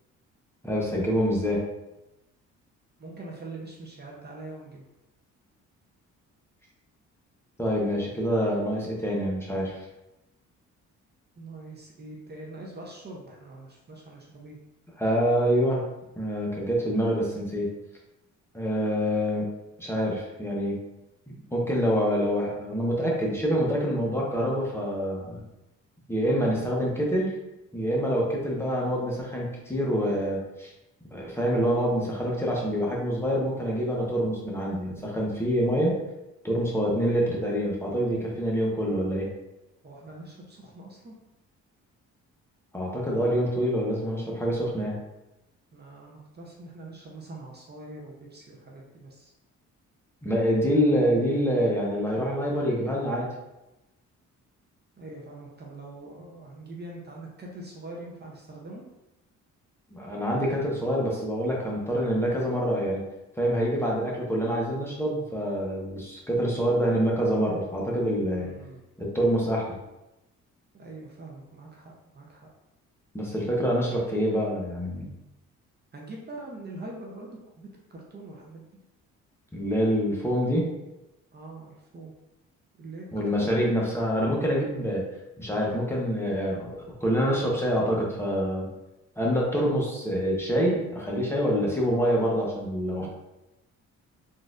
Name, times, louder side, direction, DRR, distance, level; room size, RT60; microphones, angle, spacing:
voice 1, 0.6-1.6 7.6-9.8 15.0-15.8 16.2-17.7 18.5-19.5 19.8-20.8 21.3-25.4 26.1-27.3 27.7-30.7 31.1-36.0 36.4-39.3 42.7-45.0 50.2-53.3 59.9-63.0 63.4-68.5 69.0-69.8 73.1-75.1 79.5-80.7 83.1-85.0 85.4-88.7 89.2-93.1, equal, 10° left, -4 dB, 0.8 m, -26 dB
voice 2, 3.0-4.8 11.4-14.6 39.8-41.2 45.7-49.3 55.0-58.9 68.2-68.8 70.7-72.5 75.9-78.6 81.3-82.1 82.8-83.7 93.0-93.1, right 2 dB, 35° right, -2 dB, 0.6 m, -43 dB
3.9 x 2.6 x 2.4 m, 0.97 s
cardioid pair, 90°, 30 cm